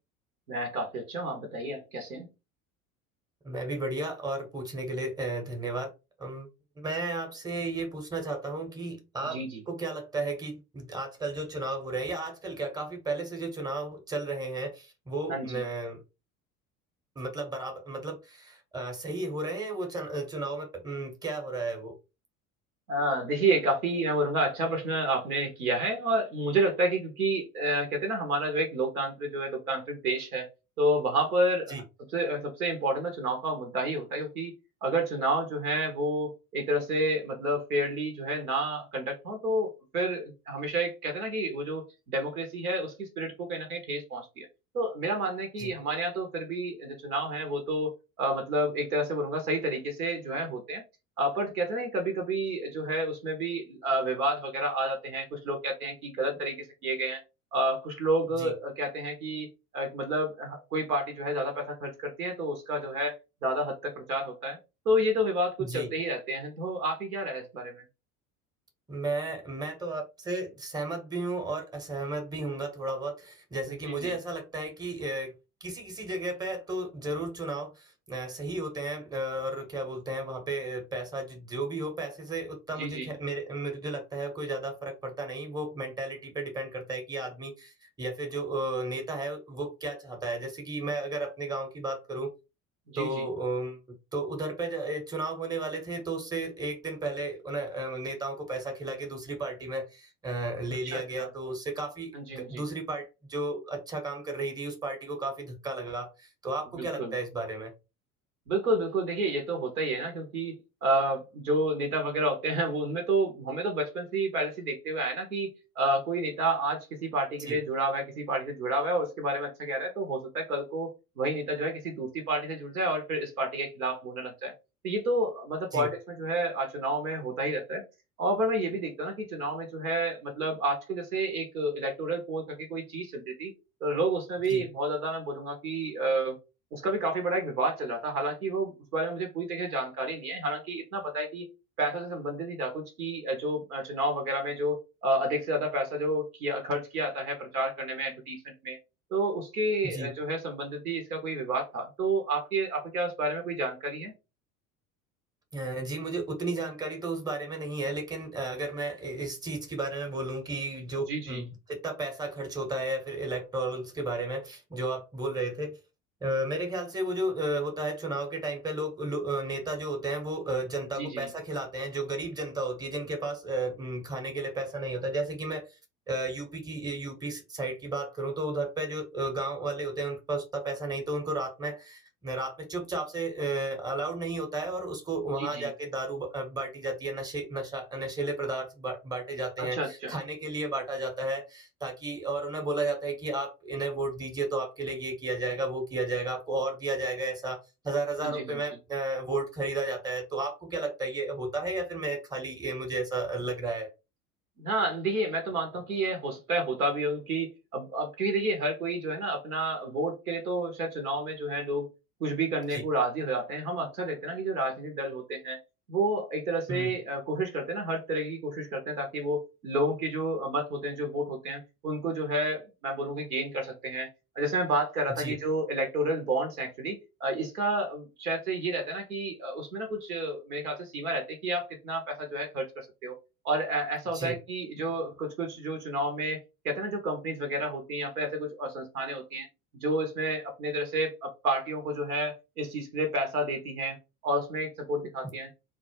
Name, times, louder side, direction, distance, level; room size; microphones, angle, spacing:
voice 1, 0.5-2.3 9.3-9.6 15.3-15.7 22.9-30.5 30.8-31.8 32.1-34.5 34.8-44.5 44.7-47.9 48.2-50.8 51.2-57.2 57.5-59.5 59.7-63.2 63.4-64.6 64.9-67.8 73.9-74.2 82.8-83.1 92.9-93.3 100.8-101.3 102.1-102.6 106.7-107.1 108.5-120.9 121.2-124.5 124.8-127.8 128.2-133.5 133.8-136.4 136.7-141.5 141.8-148.8 149.1-154.1 161.1-161.4 171.0-171.3 185.4-185.7 189.6-190.2 198.2-198.6 204.6-211.9 212.2-215.6 215.9-224.1 224.4-233.2 233.4-236.4 236.6-239.5 239.8-244.0 244.2-245.5, right 1 dB, 85° right, 0.7 m, -30 dB
voice 2, 3.4-5.9 6.2-6.5 6.8-9.4 9.7-16.0 17.2-21.9 31.7-31.8 45.6-45.7 58.4-58.5 65.6-65.9 68.9-75.3 75.6-92.3 93.0-107.7 117.5-117.6 125.7-125.9 134.5-134.7 149.8-150.1 155.5-165.8 166.2-175.7 176.1-197.6 197.8-203.9 212.7-212.8 216.7-216.9 225.2-225.3 234.1-234.4, right 2 dB, 10° right, 0.7 m, -33 dB
2.1 x 2.1 x 2.9 m
figure-of-eight pair, 70°, 44 cm